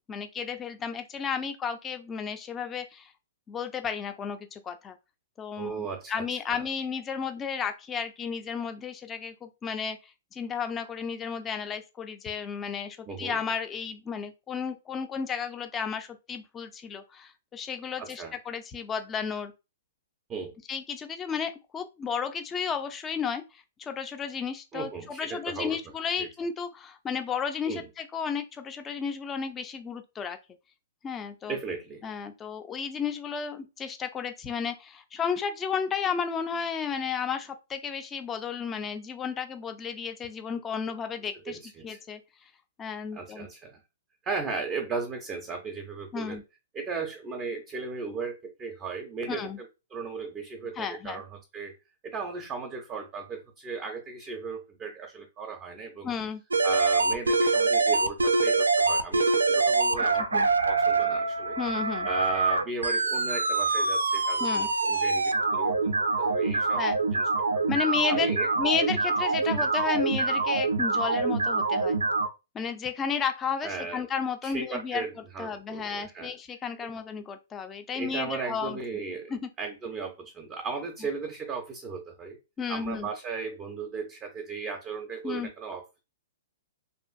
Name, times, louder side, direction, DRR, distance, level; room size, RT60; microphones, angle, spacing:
voice 1, 0.1-3.1 3.5-5.0 5.4-10.0 10.3-19.5 20.7-30.4 31.0-31.6 32.0-41.6 41.8-42.2 42.8-43.5 46.1-46.4 49.3-49.6 50.8-51.2 56.0-56.4 60.0-60.5 61.6-62.1 64.4-64.7 66.8-67.0 67.7-68.3 68.6-72.0 72.5-75.0 75.4-78.8 79.3-79.5 82.6-83.1 85.2-85.5, left 6 dB, 20° left, 7 dB, 0.4 m, -33 dB
voice 2, 5.6-6.7 13.1-13.4 18.0-18.3 20.3-20.5 24.7-25.8 26.2-26.3 27.7-27.9 31.4-32.0 41.5-42.0 43.1-43.8 44.2-46.4 46.7-51.7 52.0-56.1 56.6-61.6 62.0-66.8 67.1-67.3 68.1-68.5 69.4-69.5 73.6-74.0 74.4-76.3 76.8-76.9 77.9-82.4 82.7-86.0, right 4 dB, 25° right, 3 dB, 0.6 m, -36 dB
sound 1, 56.5-72.3, right 3 dB, 90° right, 0.3 m, -25 dB
2.5 x 2.4 x 2.4 m, 0.28 s
hypercardioid pair, 120°, 0 cm